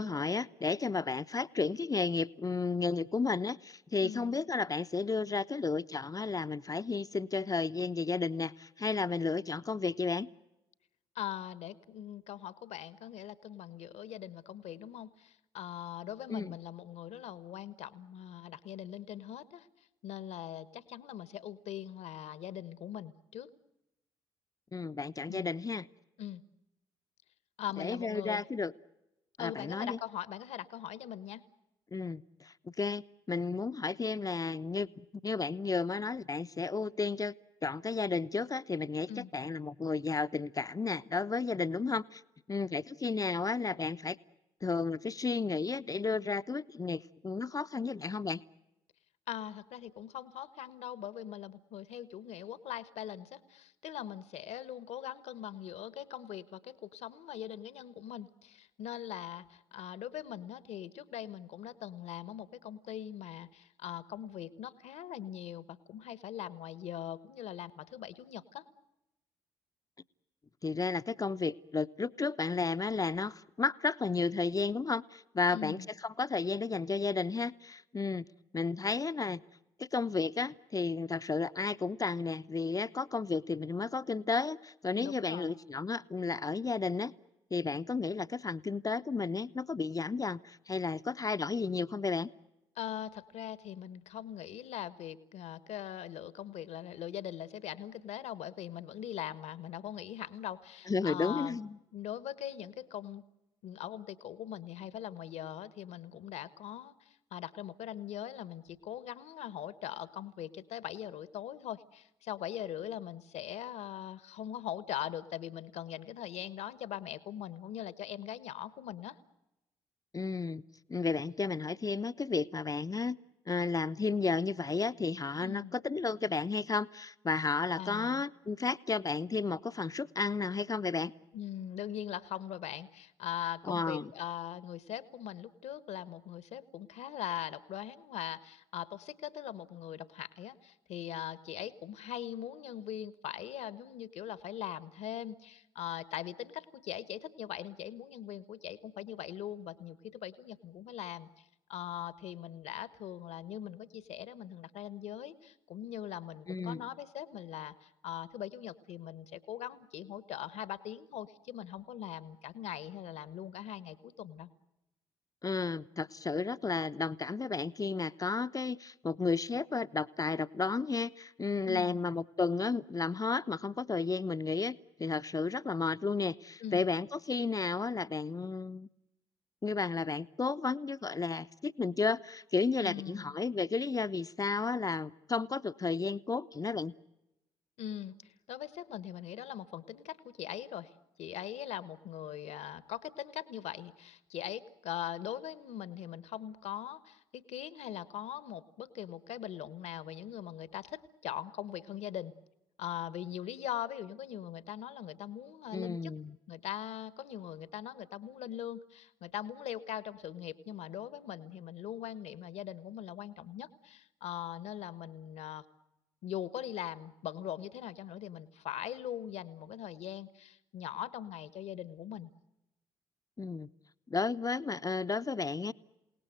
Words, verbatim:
hội á, để cho mà bạn phát triển cái nghề nghiệp, ừm, nghề nghiệp của mình á, thì không Ừm. biết á là bạn sẽ đưa ra cái lựa chọn á là mình phải hy sinh cho thời gian và gia đình nè, hay là mình lựa chọn công việc vậy bạn? Ờ, để ừm, câu hỏi của bạn có nghĩa là cân bằng giữa gia đình và công việc, đúng hông? Ờ, đối với mình, Ừm. mình là một người rất là quan trọng, ờ, đặt gia đình lên trên hết á, nên là chắc chắn là mình sẽ ưu tiên là gia đình của mình trước. Ừm, bạn chọn gia Ừm. đình ha. Ừm. Ờ, mình là Để một rơi ra người cái được à, ừ, bạn bạn có thể nói đặt đi. câu hỏi bạn có thể đặt câu hỏi cho mình nha. Ừm, ô kê. Mình muốn hỏi thêm là như như bạn vừa mới nói là bạn sẽ ưu tiên cho chọn cái gia đình trước á, thì mình nghĩ chắc Ừm. bạn là một người giàu tình cảm nè, đối với gia đình, đúng hông? Ừm, vậy có khi nào á là bạn phải thường là phải suy nghĩ á để đưa ra cái quyết định này, ừm, nó khó khăn với bạn hông bạn? À, thật ra thì cũng không khó khăn đâu, bởi vì mình là một người theo chủ nghĩa work-life balance á, tức là mình sẽ luôn cố gắng cân bằng giữa cái công việc và cái cuộc sống và gia đình cá nhân của mình. Nên là, à, đối với mình á, thì trước đây mình cũng đã từng làm ở một cái công ty mà, ờ, công việc nó khá là nhiều và cũng hay phải làm ngoài giờ, cũng như là làm vào thứ Bảy, Chủ nhật á. Thì ra là cái công việc đợt lúc trước bạn làm á là nó mất rất là nhiều thời gian, đúng hông? Và bạn Ừm. sẽ không có thời gian để dành cho gia đình ha. Ừm, mình thấy á là cái công việc á thì thật sự là ai cũng cần nè, vì á có công việc thì mình mới có kinh tế á. Còn nếu như Đúng bạn lựa rồi. chọn á là ở gia đình á, thì bạn có nghĩ là cái phần kinh tế của mình ấy, nó có bị giảm dần hay là có thay đổi gì nhiều không vậy bạn? Ờ, thật ra thì mình không nghĩ là việc, ờ, c lựa công việc là là lựa gia đình là sẽ bị ảnh hưởng kinh tế đâu, bởi vì mình vẫn đi làm mà, mình đâu có nghỉ hẳn đâu. Ừ, đúng Ờ, rồi. đối với cái những cái công ừm, ở công ty cũ của mình thì hay phải làm ngoài giờ á, thì mình cũng đã có, à, đặt ra một cái ranh giới là mình chỉ cố gắng, a, hỗ trợ công việc cho tới bảy giờ rưỡi tối thôi. Sau bảy giờ rưỡi là mình sẽ, a, không có hỗ trợ được, tại vì mình cần dành cái thời gian đó cho ba mẹ của mình cũng như là cho em gái nhỏ của mình á. Ừm, ừm, vậy bạn cho mình hỏi thêm á, cái việc mà bạn á, ờ, làm thêm giờ như vậy á, thì họ nó Ừm. có tính lương cho bạn hay không? Và họ là À. có, ưm, phát cho bạn thêm một cái phần suất ăn nào hay không vậy bạn? Ừm, đương nhiên là không rồi bạn. À, công việc, Ờ. ờ, người sếp của mình lúc trước là một người sếp cũng khá là độc đoán và, ờ, toxic á, tức là một người độc hại á. Thì, ờ, chị ấy cũng hay muốn nhân viên phải, a, giống như kiểu là, phải làm thêm, ờ, tại vì tính cách của chị ấy, chị ấy thích như vậy nên chị ấy muốn nhân viên của chị ấy cũng phải như vậy luôn, và nhiều khi thứ Bảy, Chủ nhật mình cũng phải làm. Ờ, thì mình đã thường là như mình có chia sẻ đó, mình thường đặt ra ranh giới, cũng như là mình cũng có Ừm. nói với sếp mình là, ờ, thứ Bảy, Chủ nhật thì mình sẽ cố gắng chỉ hỗ trợ hai ba tiếng thôi, chứ mình hông có làm cả ngày hay là làm luôn cả hai ngày cuối tuần đâu. Ờ, thật sự rất là đồng cảm với bạn khi mà có cái một người sếp, ơ, độc tài, độc đoán ha. Ừm, Ừm. làm mà một tuần á, làm hết mà không có thời gian mình nghỉ á, thì thật sự rất là mệt luôn nè. Vậy Ừm. bạn có khi nào á là bạn như bằng là bạn cố vấn với, gọi là, sếp mình chưa? Kiểu như là, bạn Ừm. hỏi về cái lý do vì sao á là không có được thời gian cố định á bạn? Ừm, đối với sếp mình thì mình nghĩ đó là một phần tính cách của chị ấy rồi. Chị ấy là một người, à, có cái tính cách như vậy. Chị ấy, ờ đối với mình thì mình không có ý kiến hay là có một bất kỳ một cái bình luận nào về những người mà người ta thích chọn công việc hơn gia đình. Ờ, vì nhiều lý do, ví dụ như có nhiều người người ta nói là người ta muốn, ơ, lên chức, Ừm. người ta có nhiều người người ta nói người ta muốn lên lương, người ta muốn leo cao trong sự nghiệp, nhưng mà đối với mình thì mình luôn quan niệm là gia đình của mình là quan trọng nhất. Ờ, nên là mình, ờ, dù có đi làm bận rộn như thế nào chăng nữa thì mình phải luôn dành một cái thời gian nhỏ trong ngày cho gia đình của mình. Ừm, đối với mà, ờ, đối với bạn á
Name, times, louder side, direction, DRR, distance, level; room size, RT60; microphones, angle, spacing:
voice 1, 0.0-10.3 16.3-16.6 24.7-25.9 27.8-28.7 29.4-30.0 31.9-37.3 37.6-42.2 42.5-44.2 44.6-48.4 70.6-78.2 78.5-79.4 79.8-87.1 87.5-92.3 100.9-101.8 120.1-120.6 120.9-123.2 123.5-131.1 133.6-134.1 156.5-156.8 165.4-178.9 179.6-186.9 205.7-206.4 223.4-223.7 224.1-225.7, left 4 dB, 30° left, 11 dB, 0.9 m, -33 dB
voice 2, 4.0-4.4 11.1-19.7 20.0-23.5 25.3-25.5 26.2-26.4 27.6-28.4 29.4-31.4 39.1-39.3 49.3-68.6 75.5-75.9 85.0-85.5 92.8-101.6 101.9-103.2 103.6-119.2 125.4-125.7 127.8-128.2 131.3-151.3 151.7-164.5 171.6-172.0 176.6-176.9 182.8-183.3 187.8-188.2 188.5-190.9 191.2-202.3 202.8-206.1 206.5-215.6 216.2-222.3, left 11 dB, 65° left, 17 dB, 1.3 m, -41 dB
28.0 x 18.5 x 9.3 m, 0.93 s
hypercardioid pair, 45°, 12 cm